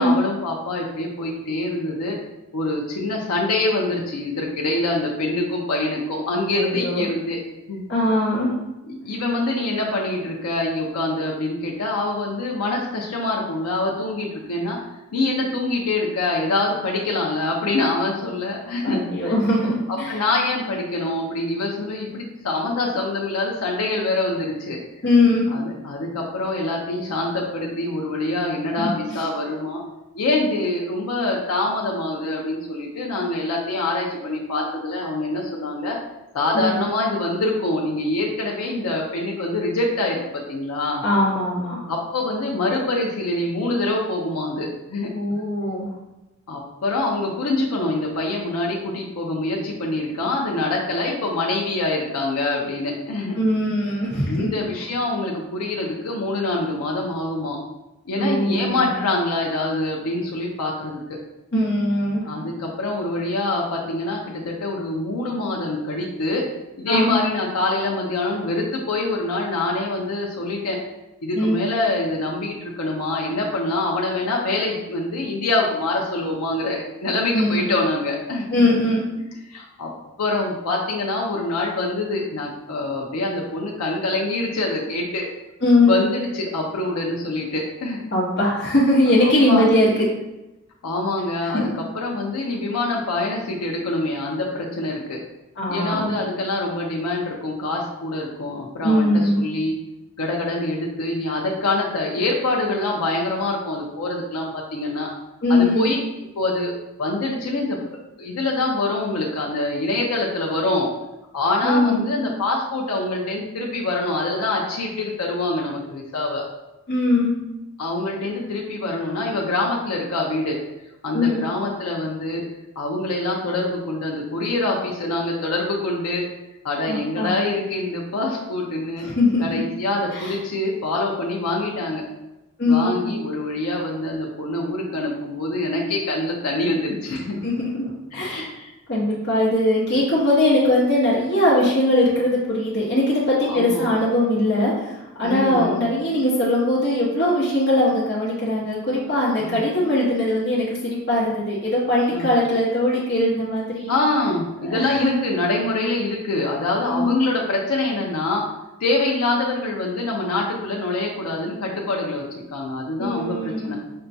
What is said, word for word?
அவளும் பாப்பா இப்படியே போய்க்கிட்டே இருந்தது. ஒரு சின்ன சண்டையே வந்துருச்சு. இதற்கிடையில அந்த பெண்ணுக்கும், பையனுக்கும். அங்கேருந்து அச்சச்சோ! இங்கேருந்து. ஆ. இ இவன் வந்து "நீ என்ன பண்ணிட்டு இருக்க? இங்க உட்காந்து" அப்படின்னு கேட்டா, அவ வந்து மனசு கஷ்டமா இருக்கும்ல. அவ தூங்கிட்டு இருக்கேன்னா, "நீ என்ன தூங்கிட்டே இருக்க? ஏதாவது படிக்கலாம்ல" அப்படின்னு அவன் சொல்ல. ஐயோ! அப்புறம் நான் ஏன் படிக்கணும்? அப்படின்னு இவன் சொல்ல, இப்படி சம்மந்தா சம்மந்தம் இல்லாத சண்டைகள் வேற வந்துருச்சு. ம். அது அதுக்கப்புறம் எல்லாத்தையும் சாந்தப்படுத்தி ஒரு வழியா என்னடா ம். விசா வருமா? ஏன் இது ரொம்ப தாமதமாகுது அப்படின்னு சொல்லிட்டு நாங்க எல்லாத்தையும் ஆராய்ச்சி பண்ணி பார்த்ததுல அவங்க என்ன சொன்னாங்க, ம். சாதாரணமா இது வந்திருக்கும். நீங்க ஏற்கனவே இந்த பெண்ணுக்கு வந்து ரிஜெக்ட் ஆயிருக்கு பார்த்தீங்களா? ஆமாமா. அப்ப வந்து மறுபரிசீலனை மூணு தடவ போகுமாம் அது. ஓ! அப்புறம் அவங்க புரிஞ்சுக்கணும். இந்த பையன் முன்னாடி கூட்டிட்டு போக முயற்சி பண்ணியிருக்கான். அது நடக்கல. இப்ப மனைவி ஆயிருக்காங்க அப்படின்னு. ம். இந்த விஷயம் அவங்களுக்கு புரியறதுக்கு மூணு, நான்கு மாதம் ஆகுமாம். ஏன்னா இது ஓ! ஏமாற்றுறாங்களா ஏதாவது அப்படின்னு சொல்லி பார்க்கறதுக்கு. ம். அதுக்கப்புறம் ஒரு வழியா பார்த்தீங்கன்னா, கிட்டத்தட்ட ஒரு மூணு மாதம் கழித்து, இதே ஆ. மாரி நான் காலையில, மத்தியானம் வெறுத்து போய் ஒரு நாள் நானே வந்து சொல்லிட்டேன். இதுக்கு ம். மேல இத நம்பிக்கிட்டு இருக்கணுமா? என்ன பண்ணலாம்? அவன வேணா வேலைக்கு வந்து இந்தியாவுக்கு மாற சொல்லுவோமாங்கிற நிலைமைக்கு ம். போயிட்டோம் நாங்க. ம். ம். அப்புறம் பார்த்தீங்கன்னா, ஒரு நாள் வந்தது. நான் அ அப்படியே அந்த பொண்ணு கண் கலங்கிருச்சு அத கேட்டு. ம். வந்துடுச்சு அப்ரூவ்டுன்னு சொல்லிட்டு. அப்பா! எனக்கே அப்பா நிம்மதியா இருக்கு. ஆமாங்க. அதுக்கப்புறம் வந்து நீ விமான பயண சீட்டு எடுக்கணுமே, அந்த பிரச்சனை இருக்கு. ஆ. ஏன்னா வந்து அதுக்கெல்லாம் ரொம்ப டிமாண்ட் இருக்கும். காசு கூட இருக்கும். அப்புறம் அவன்ட்ட ம். சொல்லி கடகடன்னு எடுத்து, இனி அதற்கான த ஏற்பாடுகள்லாம் பயங்கரமா இருக்கும். அது போறதுக்குலாம் பார்த்தீங்கன்னா. அது ம். போய் இப்போ அது வந்துடுச்சுன்னு இந்த ப இதுல தான் வரும் உங்களுக்கு. அந்த இணையதளத்துல வரும். ஆனா ம். வந்து அந்த பாஸ்போர்ட் அவங்கள்ட்டேருந்து திருப்பி வரணும். அதுல தான் அச்சிட்டு தருவாங்க நமக்கு விசாவ. ம். அவங்கள்ட்டேருந்து திருப்பி வரணும்னா, இவ கிராமத்துல இருக்கா வீடு. அந்த ம். கிராமத்துல வந்து அவங்களையெல்லாம் தொடர்பு கொண்டு, அந்த கொரியர் ஆஃபீஸ நாங்க தொடர்பு கொண்டு, அட அப்பா! எங்கடா இருக்கு இந்த பாஸ்போர்ட்டுன்னு, கடைசியா அத புடிச்சு ஃபாலோ பண்ணி வாங்கிட்டாங்க. ம். வாங்கி ஒரு வழியா வந்து அந்த பொண்ண ஊருக்கு அனுப்பும்போது, எனக்கே கண்ல தண்ணி வந்துருச்சு. கண்டிப்பா. இது கேட்கும்போதே எனக்கு வந்து நெறைய விஷயங்கள் இருக்கிறது புரியுது. எனக்கு இத பத்தி ஆமா. பெருசா அனுபவம் இல்ல. ஆனா ம். நெறைய நீங்க சொல்லும்போது எவ்ளோ விஷயங்கள் அவங்க கவனிக்கிறாங்க. குறிப்பா அந்த ஆ. கடிதம் எழுதினது வந்து எனக்கு சிரிப்பா இருந்தது. ஏதோ பள்ளி ஆ. காலத்துல தோழிக்கு எழுதின மாதிரி. ஆ இதெல்லாம் இருக்கு. நடைமுறையில இருக்கு. அதாவது ம். அவங்களோட பிரச்சனை என்னன்னா, தேவையில்லாதவர்கள் வந்து நம்ம நாட்டுக்குள்ள நுழையக்கூடாதுன்னு கட்டுப்பாடுகள வச்சிருக்காங்க. அதுதான் அவங்க ம். பிரச்சனை.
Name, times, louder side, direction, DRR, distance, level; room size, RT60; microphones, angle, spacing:
voice 1, 0.0-2.2 2.5-7.4 7.7-7.8 9.0-14.8 15.1-19.0 19.2-19.3 19.9-24.8 25.5-29.8 30.1-36.0 36.3-41.0 41.9-45.1 46.5-53.4 54.3-57.6 58.1-61.0 62.2-66.5 66.8-70.8 71.2-78.4 79.5-79.9 80.2-85.3 85.8-88.0 89.2-89.6 90.8-95.2 95.7-99.1 99.4-99.7 100.2-105.1 105.5-106.0 106.4-106.7 107.0-107.8 108.2-110.9 111.3-116.4 117.8-120.6 121.0-122.4 122.8-126.3 126.6-129.1 129.4-132.0 132.7-137.4 138.1-138.7 143.5-143.9 145.2-145.9 149.4-149.6 152.1-152.3 153.9-158.4 158.8-163.8, left 2 dB, 85° left, -1 dB, 0.5 m, -25 dB
voice 2, 6.5-7.0 7.9-8.5 18.8-20.2 25.0-25.5 28.8-28.9 36.5-36.8 41.0-41.8 45.1-45.9 53.4-54.5 58.1-58.9 61.5-62.2 66.9-67.1 71.3-71.6 77.3-77.7 78.5-79.0 85.6-85.9 88.1-89.9 91.5-91.7 95.5-96.1 98.8-99.4 105.4-105.9 111.6-112.1 116.9-117.3 121.1-121.4 126.9-127.3 129.0-129.6 130.1-130.4 132.6-133.0 137.4-138.5 138.9-153.9 154.6-155.1 156.8-157.3 163.0-163.8, left 1 dB, 50° left, -7 dB, 1.0 m, -20 dB
5.4 x 2.2 x 2.6 m, 0.96 s
head